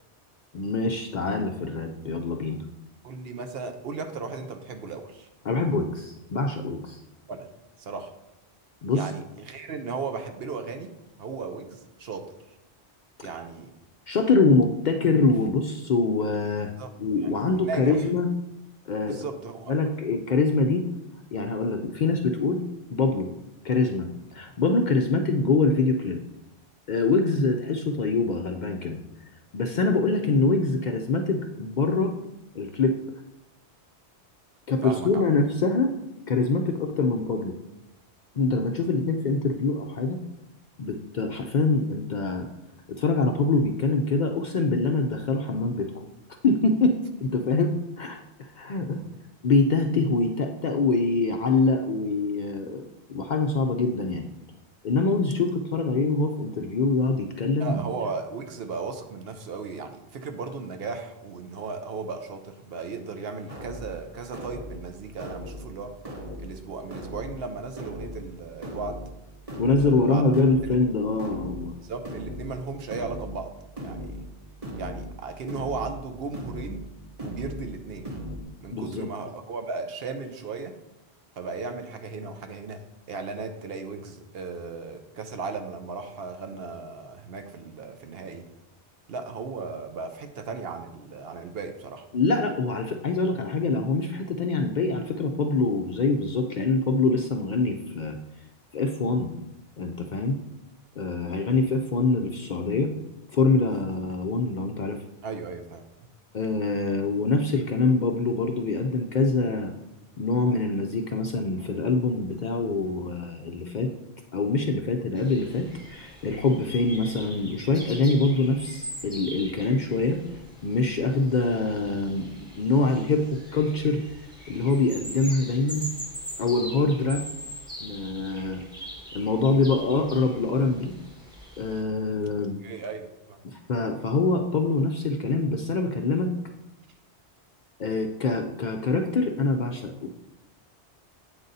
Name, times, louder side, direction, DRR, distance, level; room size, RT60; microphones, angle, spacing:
voice 1, 0.5-2.6 5.4-7.0 8.8-9.1 14.1-16.7 17.0-18.3 18.9-19.2 19.7-20.8 21.3-22.6 22.9-23.3 23.6-26.2 26.9-29.0 29.5-32.1 32.5-33.0 34.7-35.9 36.3-37.5 38.4-40.2 40.8-42.5 42.9-45.9 46.4-48.2 48.6-49.0 49.4-52.8 53.1-54.2 54.8-57.8 69.6-71.8 78.7-79.1 92.1-98.2 98.7-99.3 99.8-100.4 101.0-102.9 103.3-105.0 106.3-109.7 110.2-113.9 114.3-120.2 120.6-124.0 124.5-125.8 126.4-127.2 127.8-128.6 129.1-130.9 131.6-132.7 133.7-136.3 137.8-140.1, left 3 dB, 55° left, 3 dB, 0.5 m, -24 dB
voice 2, 3.0-5.3 7.3-7.5 7.8-8.1 8.9-10.9 11.2-12.3 13.2-13.7 16.8-16.9 17.2-18.1 19.0-19.8 34.8-35.3 48.8-49.2 57.6-65.9 66.4-69.0 69.8-70.2 71.8-73.5 73.8-74.2 74.8-76.8 77.2-78.1 78.6-80.7 81.4-82.8 83.1-88.5 89.1-92.1 105.2-105.8 132.6-133.4, right 4 dB, 65° right, 6 dB, 0.8 m, -36 dB
sound 1, 63.5-78.4, equal, 35° right, 0.9 m, -39 dB
sound 2, 115.2-131.8, equal, 5° right, 1.0 m, -42 dB
8.0 x 3.9 x 4.0 m, 0.87 s
omnidirectional pair, 1.2 m